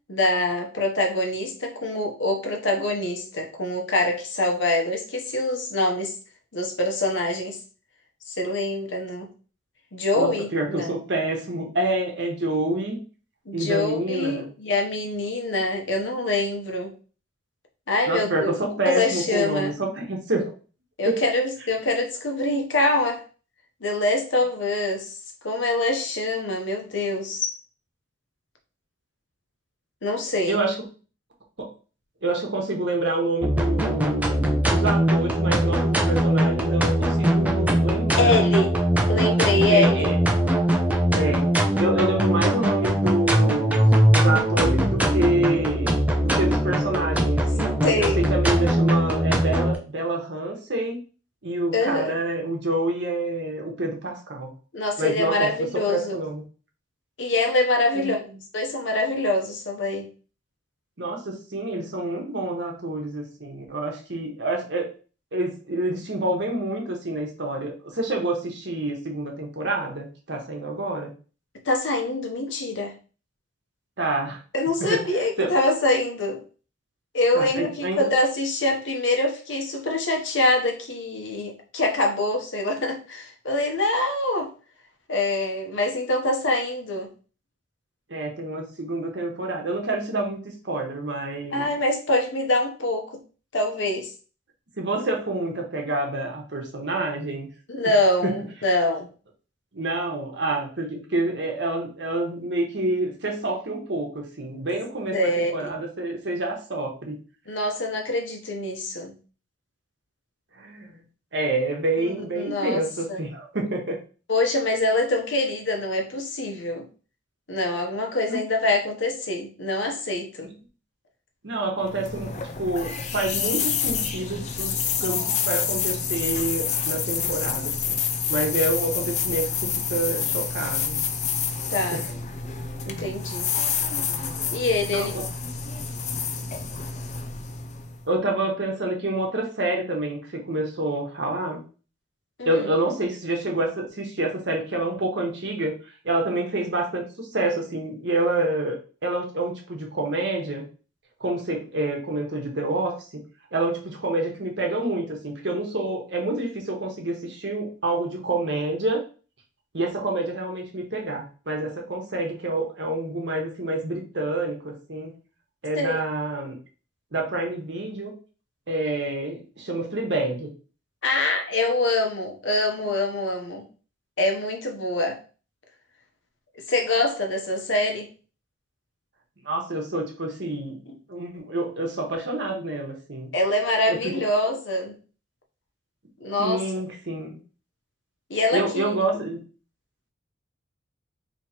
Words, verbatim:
Da protagonista com o o protagonista, com o cara que salva ela, eu esqueci os nomes dos personagens. Você lembra, não? Nossa, Joey? pior que eu Não. sou péssimo. É, é Joey e da Joey menina. e a menina, eu não lembro. Ai, Nossa, meu pior que eu Deus, sou como ela péssimo com nome, chama? sou péssimo. Eu quero eu quero descobrir, calma. The Last of Us, como ela chama? Meu Deus. Não Eu sei. acho, eu acho que eu consigo lembrar o nome do- dos atores, mas o nome dos personagens eu não consigo lembrar. Ellie, lembrei, É, Ellie. é, é. Eu, eu lembro mais o nome do- dos atores do que, do que dos personagens em si. Eu sei Sei. que a menina chama é Bella, Bella Ramsey e o Aham. cara, é- o Joey é o Pedro Pascal. Nossa, Mas, ele é nossa, eu sou péssimo maravilhoso. nome. E ela é maravilhosa. Sim. Os dois são maravilhosos também. Nossa, sim, eles são muito bons atores, assim. Eu acho que eu acho- é- eles, eles te envolvem muito, assim, na história. Você chegou a assistir a segunda temporada, que tá saindo agora? Tá saindo? Mentira. Tá. Eu não sabia que Você- tava saindo. Eu Tá, lembro ai- que ainda. quando eu assisti a primeira, eu fiquei super chateada que, que acabou, sei lá. Falei, não! É, mas então tá saindo. É, tem uma segunda temporada. Eu não quero te dar muito spoiler, mas Ai, mas pode me dar um pouco, talvez. se você for muito apegada a personagens, Não, não. não, ah, porque, porque é- ela, ela meio que você sofre um pouco, assim. Bem no começo da Sério. temporada você, você já sofre. Nossa, eu não acredito nisso. É, é bem, N- bem tenso, Nossa. assim. Poxa, mas ela é tão querida, não é possível. Não, alguma coisa ainda vai acontecer. Não aceito. Não, acontece, tipo, faz muito sentido, tipo, pelo que vai acontecer na temporada, assim. Mas é um acontecimento que você fica chocado. Tá, entendi. E ele, ele. Eu, eu tava pensando aqui em uma outra série também que você começou a falar. Eu, eu Hum, não sei se você já chegou a assistir essa série, porque ela é um pouco antiga, e ela também fez bastante sucesso, assim, e ela, ela é um, é um tipo de comédia, como você é, comentou de The Office, ela é um tipo de comédia que me pega muito, assim, porque eu não sou, é muito difícil eu conseguir assistir um- algo de comédia e essa comédia realmente me pegar, mas essa consegue, que é, o- é algo mais, assim, mais britânico, assim, é sei. da, da Prime Video, é, chama Fleabag. Ah, eu amo, amo, amo, amo. É muito boa. Você gosta dessa série? Nossa, eu sou, tipo assim, um- eu, eu sou apaixonado nela, assim. Ela é É porque, maravilhosa. Nossa. sim, sim. E ela Eu, eu que. gosto.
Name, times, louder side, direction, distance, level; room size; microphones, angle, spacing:
voice 1, 0.1-6.1 6.5-7.6 8.3-9.3 9.9-10.9 13.5-16.9 17.9-18.5 18.8-19.7 21.0-23.2 23.8-25.1 25.4-27.5 30.0-30.6 38.2-38.7 39.1-40.1 47.8-48.3 51.7-52.1 54.7-56.2 57.2-58.2 58.5-60.1 71.6-72.9 74.5-76.4 77.1-84.5 85.1-87.1 91.5-93.1 93.5-94.1 97.7-99.1 105.1-105.7 107.5-109.1 112.0-112.8 113.1-113.2 114.3-116.9 117.5-120.5 131.7-132.0 132.8-133.5 134.5-135.1 142.4-142.7 165.7-166.0 171.0-173.6 174.2-175.2 176.7-178.1 183.3-184.9 186.2-186.7 188.3-188.9, left 2 dB, 75° left, 1.0 m, -24 dB
voice 2, 10.1-13.0 13.5-14.5 18.1-20.5 21.0-21.2 30.5-30.8 31.6-31.7 32.2-38.5 39.7-40.2 41.1-41.5 41.8-45.9 46.2-47.7 48.0-51.0 51.4-54.5 55.0-56.4 57.9-58.3 61.0-64.9 65.3-71.1 74.0-74.4 74.8-75.5 77.3-78.1 88.1-91.7 94.8-97.5 98.2-98.4 99.7-107.2 110.5-111.0 111.3-114.0 118.3-118.4 120.4-120.5 121.4-128.0 128.3-131.0 131.9-132.1 134.9-135.3 138.1-141.6 142.4-145.7 146.0-150.6 151.2-153.2 153.5-159.0 159.7-165.2 165.6-166.6 167.1-168.1 168.7-170.5 179.4-180.8 181.1-183.3 183.9-184.2 186.4-187.4 188.5-189.4, right 2 dB, 65° right, 1.2 m, -27 dB
sound 1, 33.4-49.8, equal, 10° right, 0.6 m, -21 dB
sound 2, 121.8-138.0, left 7 dB, 40° left, 0.4 m, -28 dB
3.1 x 3.1 x 4.2 m
head